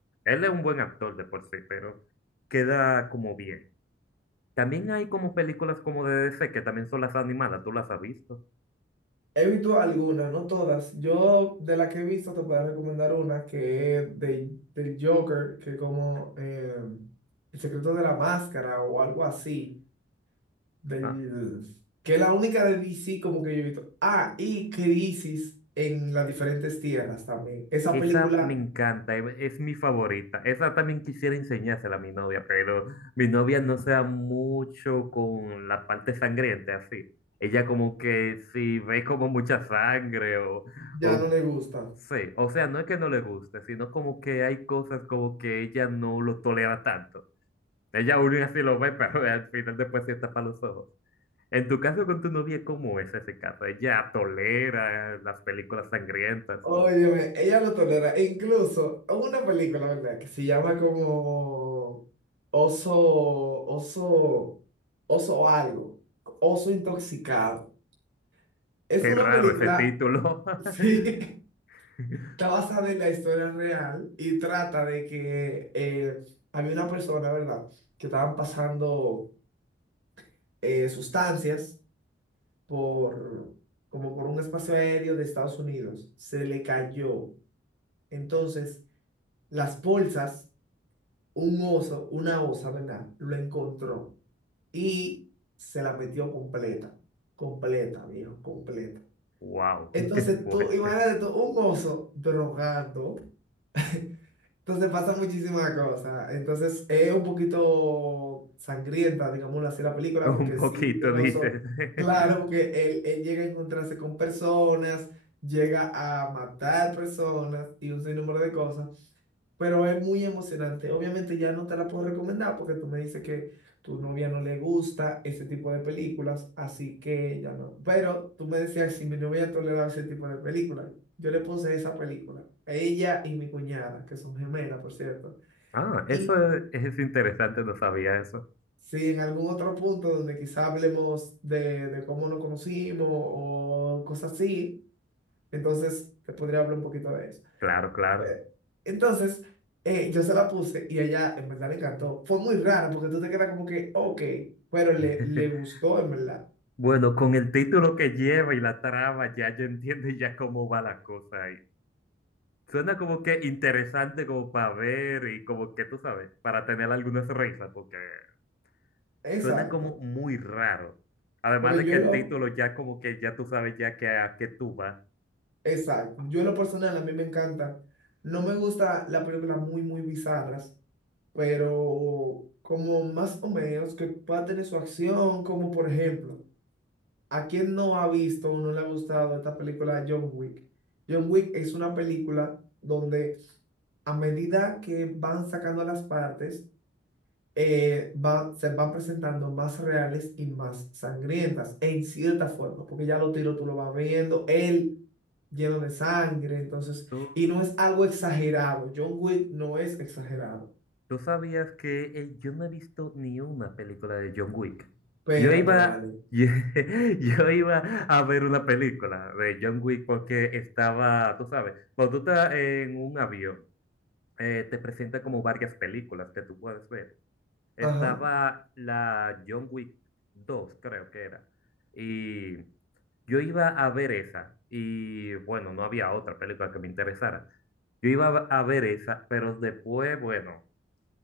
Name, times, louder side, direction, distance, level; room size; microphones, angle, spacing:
voice 1, 0.3-2.0 2.5-3.6 4.6-8.1 21.0-21.1 27.9-37.0 37.4-41.2 42.1-47.0 47.9-50.8 51.5-56.8 69.0-71.1 71.7-72.4 99.4-100.7 110.2-112.3 135.7-138.4 147.6-148.3 156.8-161.6 162.7-168.2 169.4-170.9 171.4-175.0 207.1-207.3 211.1-214.8 215.4-216.0 216.3-223.6 224.4-227.1 227.8-229.9 230.4-231.4 232.0-232.6 233.3-237.4 238.0-240.6, left 3 dB, 55° left, 1.1 m, -27 dB
voice 2, 9.4-17.0 17.5-19.7 20.8-21.7 22.0-23.7 24.0-25.4 25.8-28.5 40.9-41.9 56.6-62.0 62.5-64.5 65.1-65.9 66.4-67.6 68.9-69.8 70.8-71.3 72.4-76.2 76.5-77.6 78.0-79.2 80.6-81.6 82.7-83.5 83.9-86.0 86.3-87.3 88.1-88.7 89.5-90.3 91.4-94.1 94.7-95.2 95.7-96.9 97.4-99.0 99.9-103.2 103.7-104.1 104.7-108.4 108.7-111.5 112.0-115.0 115.4-118.9 119.6-123.4 123.8-130.9 131.2-132.4 132.7-135.3 136.1-136.6 138.9-144.7 145.5-146.0 146.4-147.3 148.2-148.4 148.9-149.4 149.9-154.4 154.7-156.4 169.2-169.7 171.6-172.2 175.6-177.7 178.2-180.6 181.3-182.4 182.7-186.4 187.3-190.5 191.1-192.5 192.8-193.3 194.1-196.5 197.6-204.9 205.5-210.6 215.3-216.1 227.8-228.2, right 1 dB, 75° right, 7.1 m, -27 dB
14.5 x 9.8 x 4.5 m
head